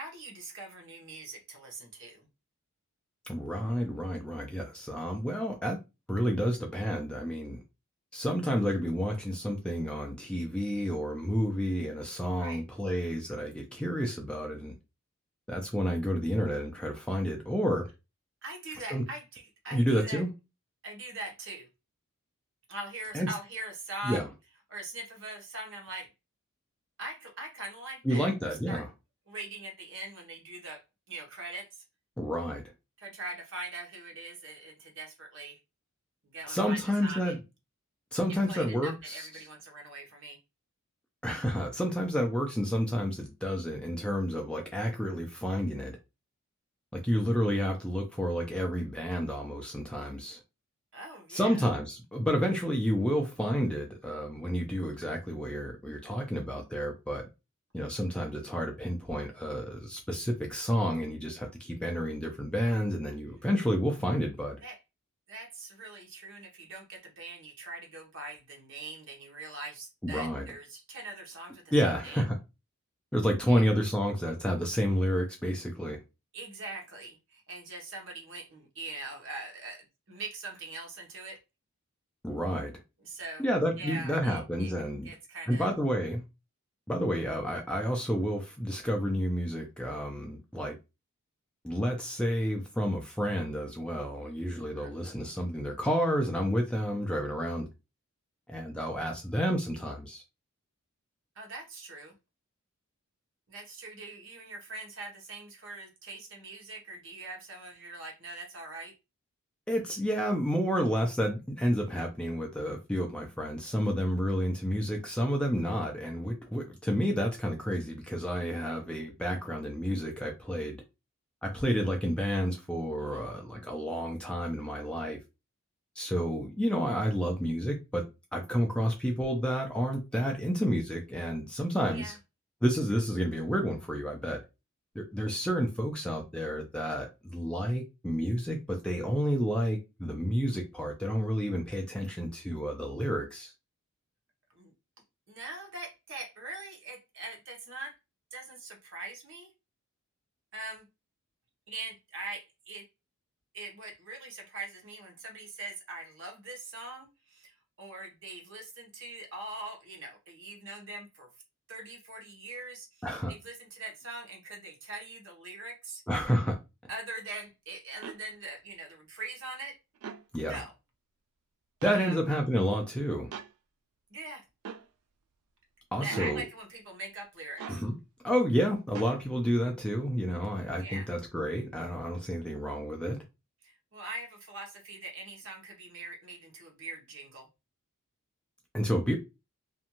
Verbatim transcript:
How do you discover new music to listen to? Right, right, right. Yes. Um, well, that really does depend. I mean, sometimes I could be watching something on T V or a movie and a song Right. plays that I get curious about it. And that's when I go to the internet and try to find it. Or I do that. some, I do. I you do do that that. too? I do that too. I'll hear. a s- And I'll hear a yeah, song or a sniff of a song. I'm like, I. c- I kind of like you that. like And that. start Yeah. waiting at the end when they do the you know credits Right. to try to find out who it is and, and to desperately go and find the Sometimes song. It that it sometimes that played enough that everybody works. wants to run away from me. Sometimes that works and sometimes it doesn't in terms of like accurately finding it. Like, you literally have to look for, like, every band almost sometimes. Oh yeah. Sometimes, but eventually you will find it, um, when you do exactly what you're what you're talking about there, but, you know, sometimes it's hard to pinpoint a specific song, and you just have to keep entering different bands, and then you eventually will find it, bud. That that's really true, and if you don't get the band, you try to go by the name, then you realize that Right. there's ten other songs with the same Yeah. name. There's, like, twenty other songs that have the same lyrics, basically. Exactly, and just somebody went and, you know, uh, uh, mixed something else into it. Right. So, Yeah, that y yeah, that it happens, it and gets and by kinda the way by the way, uh, I I also will f discover new music, um, like, let's say from a friend as well. Usually they'll listen to something in their cars, and I'm with them driving around, and I'll ask them sometimes. oh, that's true. That's true. Do you and your friends have the same sort of taste in music, or do you have some of you're like, "No, that's alright?" It's yeah, more or less that ends up happening with a few of my friends. Some of them really into music, some of them not, and which, which, to me that's kind of crazy because I have a background in music. I played I played it like in bands for uh, like a long time in my life. So, you know, I, I love music, but I've come across people that aren't that into music. And sometimes Yeah. this is this is gonna be a weird one for you, I bet. There, there's certain folks out there that like music, but they only like the music part. They don't really even pay attention to uh, the lyrics. N no, that that really it uh, that's not doesn't surprise me. Um, and I it it what really surprises me when somebody says, "I love this song," or they've listened to all, you know, you've known them for thirty, forty years. They've listened to that song, and could they tell you the lyrics other than it, other than the, you know, the reprise on it? Yeah, No. that ends up Um, happening a lot too. yeah. I I like Also, it when people make up lyrics. mhm. Oh yeah, a lot of people do that too. You know, I, I think Yeah. that's great. I don't I don't see anything wrong with it. Well, I have a philosophy that any song could be mar- made into a beard jingle. Until people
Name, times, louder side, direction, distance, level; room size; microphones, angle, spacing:
voice 1, 0.0-2.3 12.4-12.6 18.4-20.2 20.8-21.7 22.7-24.3 24.7-26.1 27.0-28.3 28.7-28.8 29.3-30.8 31.1-31.8 33.0-35.6 36.2-37.4 38.3-40.4 50.9-51.6 64.6-64.8 65.3-72.2 73.5-73.6 76.3-81.4 83.0-83.5 83.8-84.7 85.0-85.7 94.7-94.9 101.4-102.1 103.5-108.9 123.0-123.3 131.2-131.3 131.9-132.2 144.5-144.7 145.3-147.9 148.3-149.5 150.5-150.9 151.7-152.8 153.5-161.3 161.7-166.0 166.9-169.8 170.4-170.7 171.9-172.2 174.1-174.4 176.0-177.8 180.8-181.1 183.6-187.5, right 2 dB, 55° right, 0.9 m, -42 dB
voice 2, 3.2-5.8 6.1-7.6 8.1-14.8 15.5-17.9 18.9-19.0 19.7-20.3 23.1-23.3 24.0-24.3 28.0-28.9 32.2-32.6 36.5-37.4 38.1-39.4 41.2-46.0 46.9-50.4 51.3-57.2 57.7-64.6 70.0-70.5 71.7-72.4 73.1-76.0 82.2-82.7 83.4-85.1 85.5-86.2 86.9-90.8 91.6-97.7 98.5-100.2 109.7-120.8 121.4-125.2 126.0-128.0 128.3-132.1 132.6-134.4 135.0-143.5 163.0-163.3 166.1-166.6 170.3-170.6 171.8-173.3 175.9-176.4 177.7-177.9 178.2-183.2 188.7-189.2, equal, 5° left, 0.3 m, -30 dB
sound 1, 168.0-168.2 170.0-170.2 171.8-172.0 173.3-173.5 174.6-174.9 176.1-176.3 177.6-177.8 179.0-179.2, right 7 dB, 85° right, 0.3 m, -41 dB
2.5 x 2.2 x 2.9 m
head